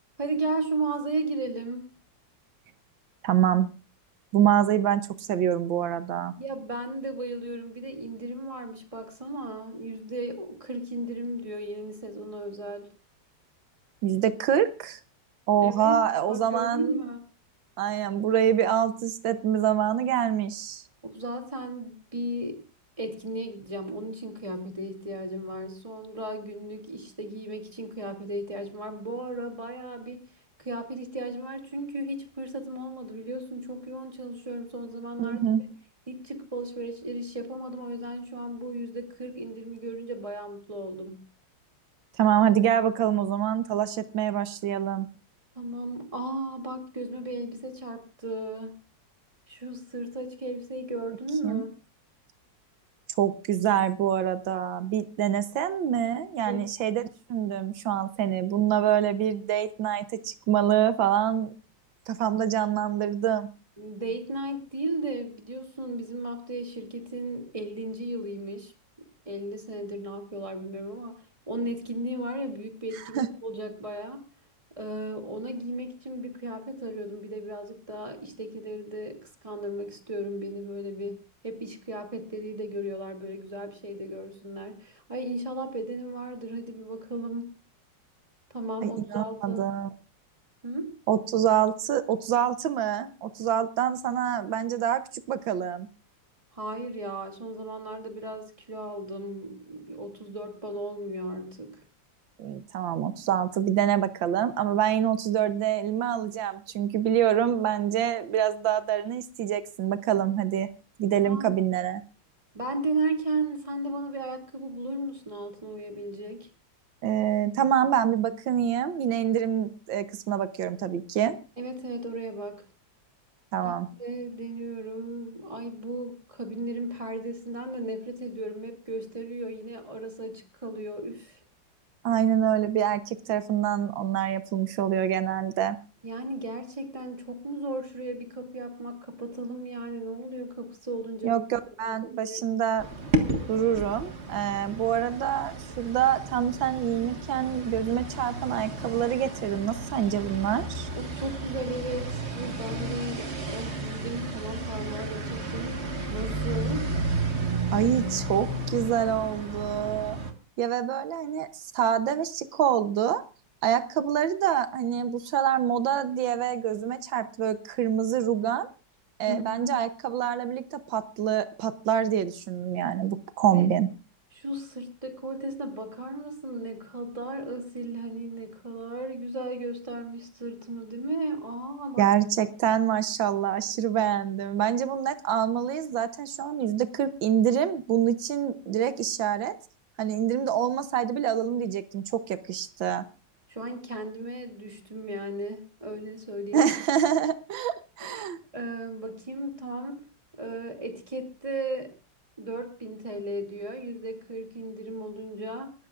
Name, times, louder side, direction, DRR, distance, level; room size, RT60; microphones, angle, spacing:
voice 1, 0.2-1.9 6.4-12.9 15.6-16.0 16.3-17.2 21.0-22.6 23.0-30.2 30.6-35.4 36.1-41.3 45.6-48.8 49.5-51.7 56.5-56.6 63.8-68.7 69.3-71.1 71.5-74.3 74.8-87.5 88.5-89.6 90.6-91.0 96.5-101.8 111.2-111.6 112.5-116.5 121.6-122.6 123.6-123.7 124.0-131.4 136.0-141.5 141.8-142.6 151.0-155.8 156.1-156.9 169.3-169.7 173.5-173.7 174.3-182.1 193.5-196.6 198.0-198.2 198.5-200.1 200.4-201.9 202.4-205.7, right 2 dB, 15° right, 4 dB, 2.5 m, -35 dB
voice 2, 3.2-3.7 4.3-6.3 14.0-15.0 15.5-17.0 17.8-20.8 35.2-35.6 42.2-45.1 51.4-51.6 53.2-61.5 62.1-63.5 73.1-73.3 88.8-89.9 91.1-95.0 95.3-95.9 102.4-110.7 111.0-112.0 117.0-121.4 123.5-123.9 132.0-135.8 141.2-142.9 143.5-150.9 157.7-160.2 160.6-163.2 163.6-168.7 169.2-173.9 182.0-189.6 190.0-193.0 196.5-198.4, right 10 dB, 90° right, 12 dB, 1.7 m, -26 dB
sound 1, 142.8-160.3, right 2 dB, 35° right, 1.8 m, -33 dB
28.5 x 13.5 x 2.5 m, 0.32 s
omnidirectional pair, 2.0 m